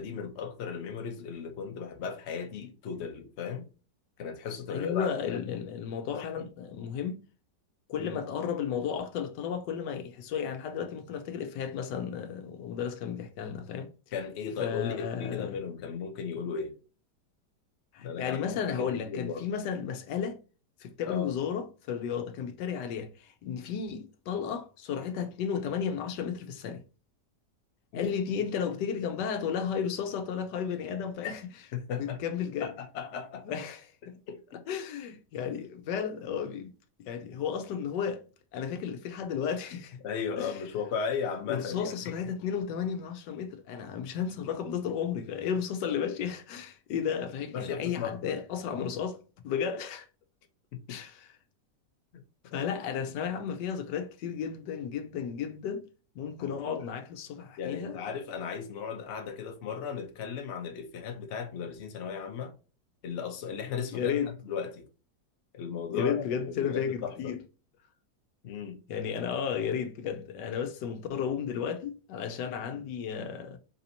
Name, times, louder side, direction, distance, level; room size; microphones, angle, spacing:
voice 1, 0.0-3.7 4.2-5.6 6.1-6.4 8.0-8.2 14.1-16.8 18.0-19.6 21.1-21.3 27.9-28.2 31.2-31.3 31.7-32.2 32.6-33.5 34.0-34.6 40.0-42.2 47.5-48.4 50.7-51.0 52.1-52.2 52.5-52.7 53.0-53.1 56.4-56.9 57.6-62.5 63.0-64.2 64.5-64.9 65.5-67.3 68.4-68.8, left 6 dB, 55° left, 0.8 m, -36 dB
voice 2, 4.7-7.2 7.9-13.9 14.6-15.5 17.9-20.4 20.8-26.8 27.9-31.4 32.0-32.7 33.4-34.1 34.7-36.7 37.0-38.2 38.5-40.0 40.3-40.6 41.5-49.2 49.4-50.1 50.9-51.3 52.5-55.9 56.2-58.0 63.9-64.3 65.9-67.4 68.9-73.6, left 7 dB, 80° left, 1.2 m, -33 dB
4.1 x 2.7 x 2.7 m
omnidirectional pair, 1.9 m